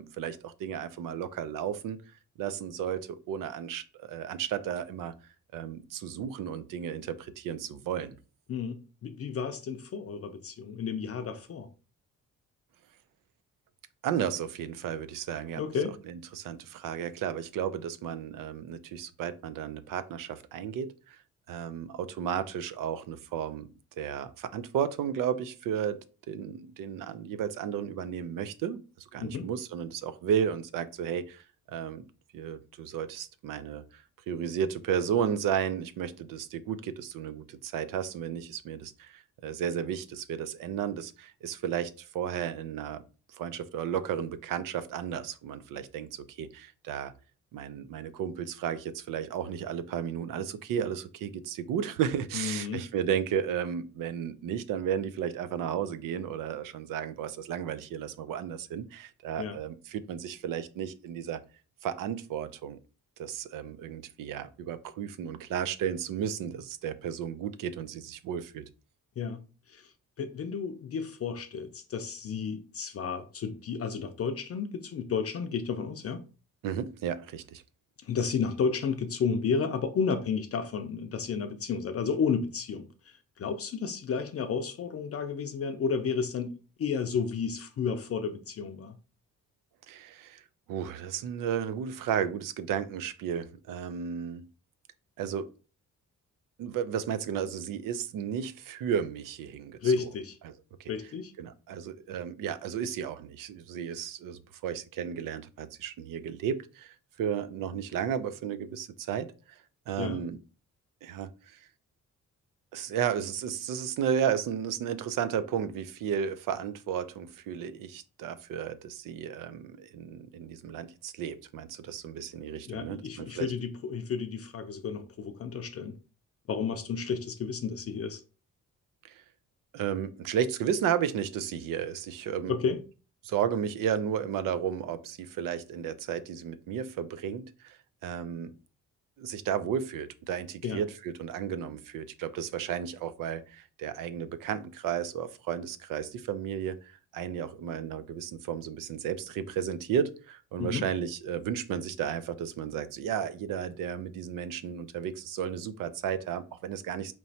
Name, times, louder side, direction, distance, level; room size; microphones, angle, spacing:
voice 1, 0.0-2.0 2.4-5.1 5.5-8.2 14.0-15.6 16.1-21.2 21.5-23.7 24.0-32.0 32.3-43.0 43.4-47.1 47.5-61.4 61.8-62.8 63.2-68.6 76.6-77.6 89.9-90.4 90.7-94.5 95.2-95.5 96.6-99.9 100.4-100.5 100.8-100.9 101.4-109.6 109.9-110.4 111.0-111.6 112.7-123.5 129.0-129.1 129.7-132.6 133.2-138.5 139.2-157.1, right 8 dB, 85° right, 0.5 m, -33 dB
voice 2, 8.5-11.7 15.6-16.0 29.2-29.5 52.3-52.8 59.4-59.6 69.2-69.4 69.7-69.9 70.2-76.2 78.0-86.5 86.8-89.0 99.8-100.4 100.9-101.3 110.0-110.2 122.7-126.0 126.5-128.2 132.5-132.8 140.6-140.8 150.6-150.9, left 6 dB, 45° left, 0.5 m, -32 dB
4.4 x 3.0 x 2.7 m
cardioid pair, 100°, 32 cm